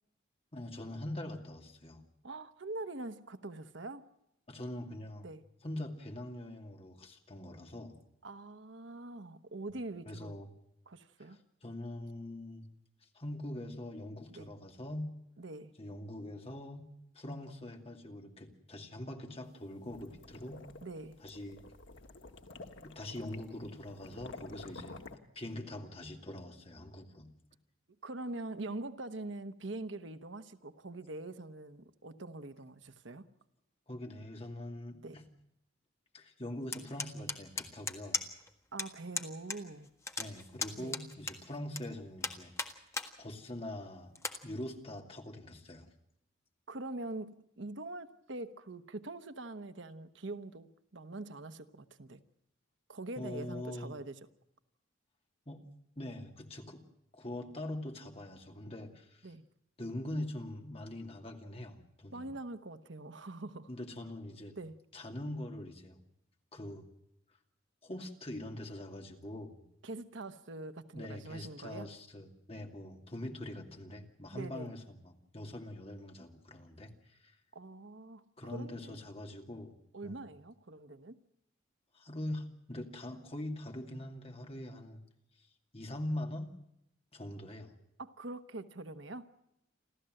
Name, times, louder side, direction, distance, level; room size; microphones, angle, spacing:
voice 1, 0.5-2.0 4.5-5.3 5.6-8.0 10.1-10.5 11.2-12.7 13.1-15.1 15.8-16.9 17.1-20.6 21.2-21.6 22.8-25.0 25.3-27.3 33.9-35.2 36.1-38.2 40.2-42.5 43.2-44.1 44.4-45.9 53.2-53.9 55.5-55.6 56.0-56.8 57.1-59.3 59.8-62.3 63.7-64.6 64.9-66.0 66.5-66.9 67.8-69.6 70.9-77.4 78.4-79.7 80.0-80.2 81.9-85.0 85.7-86.5 87.1-87.7, left 1 dB, 30° left, 2.5 m, -43 dB
voice 2, 2.2-4.1 5.2-5.4 8.2-10.3 10.9-11.4 14.3-14.5 15.4-15.7 20.8-21.2 28.0-33.3 35.0-35.2 38.7-39.9 40.8-41.0 46.7-52.2 52.9-54.2 59.2-59.5 62.1-63.7 64.6-64.8 69.8-71.9 74.3-74.7 77.5-79.0 79.9-81.2 88.0-89.3, right 2 dB, 70° right, 1.1 m, -44 dB
sound 1, 19.6-25.2, left 3 dB, 75° left, 1.9 m, -50 dB
sound 2, 36.7-38.5 38.8-38.9 39.1-39.6 39.8-41.8 42.2-43.1 43.5-43.6 44.1-44.4, left 3 dB, 15° left, 1.6 m, -36 dB
29.0 x 13.5 x 7.8 m
head